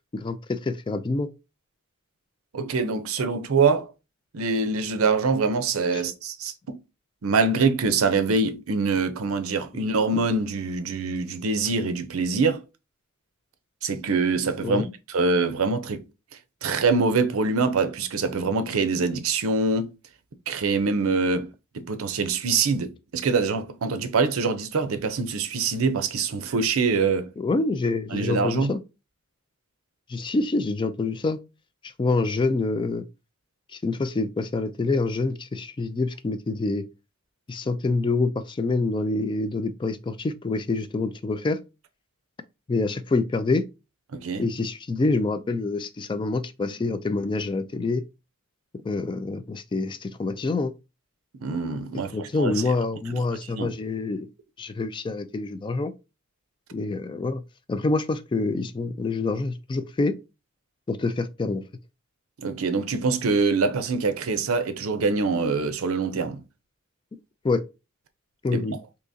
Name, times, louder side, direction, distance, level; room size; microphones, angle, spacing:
voice 1, 0.1-1.3 5.9-6.0 14.6-14.9 27.4-28.8 30.1-31.4 32.0-33.0 33.7-36.9 37.5-41.6 42.7-43.6 44.4-48.0 48.8-50.7 52.1-54.3 54.6-55.9 56.7-57.4 57.7-60.2 60.9-61.6 67.4-67.6 68.4-68.8, left 3 dB, 20° left, 0.3 m, -26 dB
voice 2, 2.5-3.9 4.3-6.8 7.2-12.6 13.8-16.0 16.6-19.9 20.5-21.5 21.7-27.3 28.1-28.7 44.1-44.5 51.4-52.5 53.1-53.7 62.4-66.4 68.5-68.6, right 4 dB, 80° right, 0.6 m, -24 dB
3.6 x 2.8 x 2.6 m
head